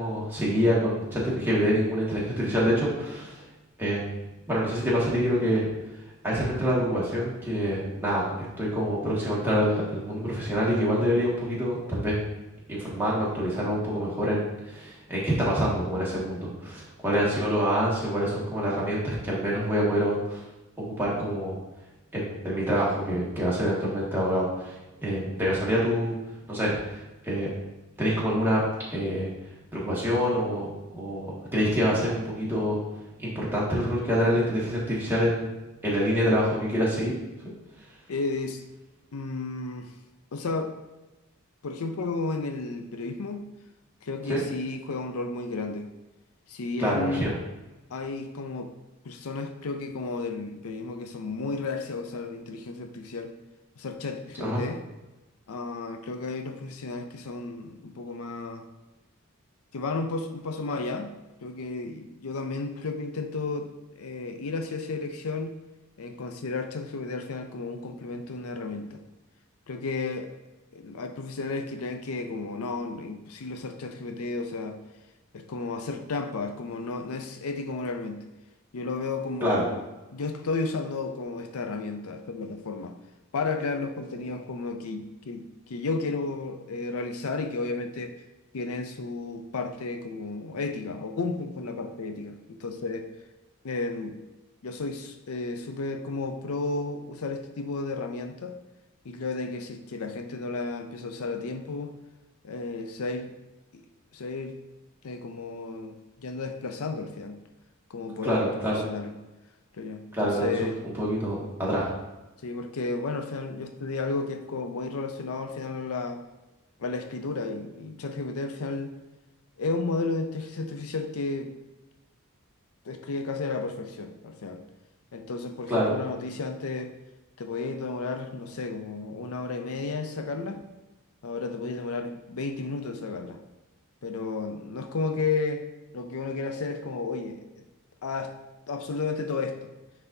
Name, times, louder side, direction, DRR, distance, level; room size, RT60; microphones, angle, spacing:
voice 1, 0.0-3.4 3.8-4.1 4.5-5.7 6.2-12.2 12.7-20.4 20.8-21.6 22.1-24.7 25.0-26.2 26.5-27.0 27.2-27.6 28.0-28.6 28.9-29.3 29.7-32.8 33.2-35.5 35.8-37.1 44.3-44.4 46.8-47.3 54.4-54.6 79.4-79.6 108.2-108.8 110.1-110.5 111.0-111.9 125.7-125.9, equal, 10° right, -7 dB, 1.8 m, -26 dB
voice 2, 38.1-38.6 39.1-40.0 40.3-40.7 41.6-43.4 44.0-45.9 46.5-47.3 47.9-48.7 49.0-53.3 53.8-54.8 55.5-58.6 59.7-61.1 61.4-65.6 66.0-69.0 69.7-70.3 70.7-74.8 75.3-78.2 78.7-83.0 83.3-88.2 88.5-93.1 93.6-94.2 94.6-98.6 99.0-101.9 102.4-103.3 103.7-103.8 104.1-104.6 105.0-107.4 107.9-109.1 109.7-110.8 111.4-111.5 112.4-116.2 116.8-118.9 119.6-121.5 122.8-124.6 125.1-126.9 127.4-130.6 131.2-133.4 134.0-135.6 135.9-137.4 138.0-138.4 138.7-139.7, left 3 dB, 80° left, 7 dB, 0.5 m, -33 dB
9.4 x 4.0 x 2.7 m, 1.1 s
head